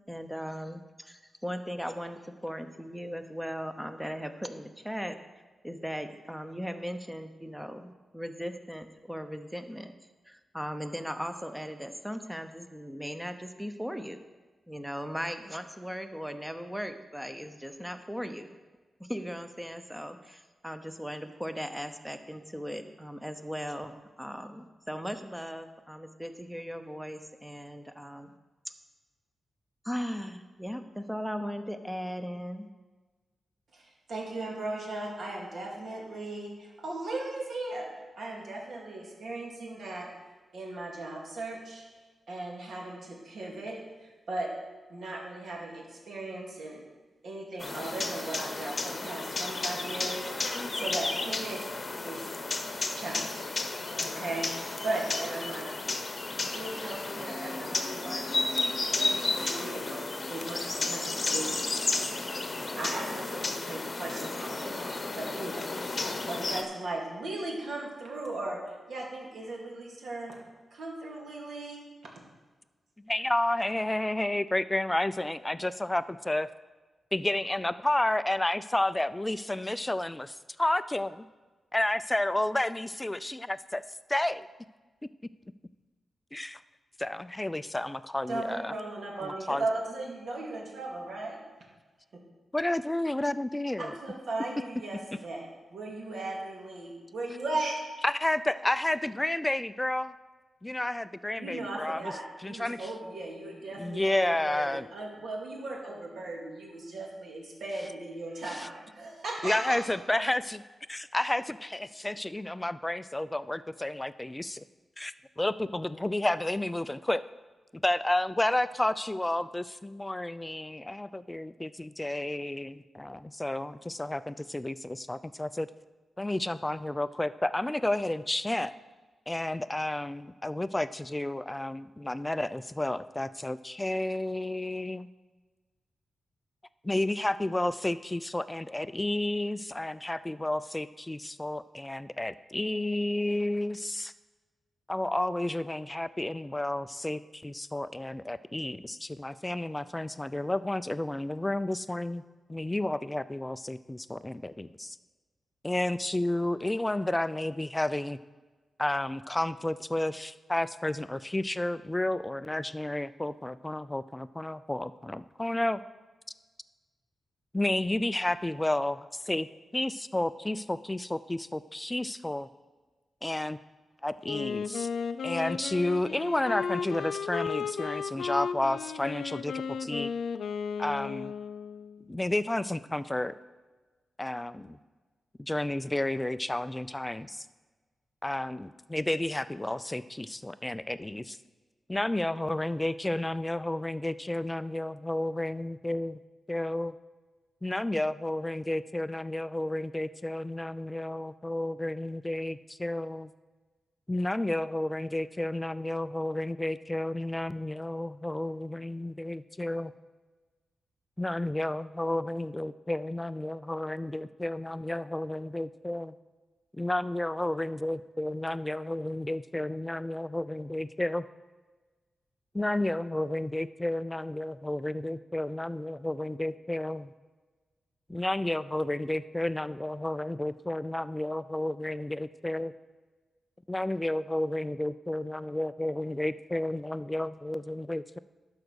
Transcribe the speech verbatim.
And um, one thing I wanted to pour into you as well, um, that I have put in the chat is that um, you have mentioned, you know, resistance or resentment. Um, and then I also added that sometimes this may not just be for you. You know, it might once work or never work. Like, it's just not for you. You know what I'm saying? So I just wanted to pour that aspect into it um, as well. Um, so much love. Um, it's good to hear your voice. And um, ah, yep, that's all I wanted to add in. Thank you, Ambrosia. I am definitely, oh, Larry's here. I am definitely experiencing that in my job search and having to pivot, but not really having experience in anything other than what I've done for the past twenty-five years. So that pivot is challenging, okay? But, and I'm not, that's like, Lily, come through, or yeah, I think, is it Lily's turn? Come through, Lily. Hey y'all, hey, hey, hey, hey, Great Grand Rising. I just so happened to be getting in the car and I saw that Lisa Michelin was talking and I said, well, let me see what she has to say. So, hey Lisa, I'm gonna call Don't you. Uh, rolling up I'm on me, because I was about to say, you know you're in trouble, right? What did I do? What did I do? I couldn't find you yesterday. Where you at, Lily? Where you at? I had the I had the grandbaby, girl. You know I had the grandbaby, you know, girl. I, I was been trying to. Over, yeah, you were definitely. Yeah. Uh, well, you weren't overburdened. You was definitely expanded in your time. Yeah, I had to. I had to. I had to pay attention. You know, my brain cells don't work the same like they used to. Little people be having, they be moving quick. But I'm glad I caught you all this morning. I have a very busy day. Um, so I just so happened to see Lisa was talking. So I said, let me jump on here real quick. But I'm going to go ahead and chant. And um, I would like to do um, my meta as well, if that's okay. May you be happy, well, safe, peaceful, and at ease. I am happy, well, safe, peaceful, and at ease. I will always remain happy and well, safe, peaceful, and at ease. To my family, my friends, my dear loved ones, everyone in the room this morning, may you all be happy, well, safe, peaceful, and at ease. And to anyone that I may be having um, conflicts with, past, present, or future, real or imaginary, ho'oponopono, ho'oponopono, ho'oponopono. May you be happy, well, safe, peaceful, peaceful, peaceful, peaceful, peaceful, and at ease. And to anyone in our country that is currently experiencing job loss, financial difficulty, um, may they find some comfort um, during these very, very challenging times. Um, may they be happy, well, safe, peaceful, and at ease. Nam Yoho Renge Kyo, Nam Yoho Renge Kyo, Nam Yoho Renge Kyo. Nam Yoho Renge Kyo, Nam Yoho Renge Kyo, Nam Yoho Renge Kyo. Nam Yoho Renge Kyo, Nam Yoho Renge Kyo, Nam Yoho Renge Kyo. Nam Yoho Renge Kyo, Nam Yoho Renge Kyo, Nam Yoho Renge Kyo. Nam Yoho Renge Kyo, Nam Yoho Renge Kyo, Nam Yoho Renge Kyo. Nam Yoho Renge Kyo, Nam Yoho Renge Kyo, Nam Yoho Renge Kyo. Nam Yoho Renge Kyo, Nam Yoho Renge Kyo, Nam Yoho Renge Kyo. Nam Yoho Renge Kyo, Nam Yoho Renge Kyo, Nam Yoho Renge Kyo.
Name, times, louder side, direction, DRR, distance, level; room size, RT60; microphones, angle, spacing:
voice 1, 0.1-5.1 5.6-9.9 10.3-14.2 14.7-18.6 19.0-28.3 29.8-32.7, equal, 5° right, 7 dB, 0.7 m, -38 dB
voice 2, 33.7-37.9 38.2-40.1 40.5-41.9 42.3-44.5 44.9-46.8 47.2-51.6 52.0-52.3 52.9-53.6 54.0-55.7 56.4-58.3 59.0-61.8 62.5-65.7 66.0-70.4 70.7-71.9 88.3-91.4 93.8-97.8 101.4-109.8, right 2 dB, 70° right, -1 dB, 2.4 m, -37 dB
sound 1, 47.6-66.6, left 3 dB, 35° left, 0.9 m, -33 dB
voice 3, 73.1-76.5 77.1-81.3 81.7-83.8 84.1-84.5 86.3-86.6 87.0-88.7 89.2-89.6 92.5-93.9 98.0-100.1 100.6-102.1 102.4-102.9 103.8-104.9 108.5-108.7 109.4-110.6 110.9-114.6 115.0-117.2 117.7-125.7 126.2-128.7 129.3-135.1 136.8-144.1 144.9-152.2 152.5-155.0 155.6-158.2 158.8-165.8 167.5-169.5 169.7-172.5 173.2-173.6 174.0-174.9 175.2-180.1 180.8-181.3 182.1-183.3 184.2-184.8 185.4-187.5 188.2-191.4 191.9-196.2 196.5-197.0 197.6-203.3 204.1-209.9 211.2-216.1 216.7-221.3 222.5-227.1 228.1-232.7 233.7-238.2, left 1 dB, 15° left, 15 dB, 0.3 m, -31 dB
Wind instrument woodwind instrument, 174.2-182.0, left 6 dB, 90° left, 0.4 m, -34 dB
12.0 x 4.9 x 6.3 m, 1.3 s
wide cardioid pair, 100°, 0 cm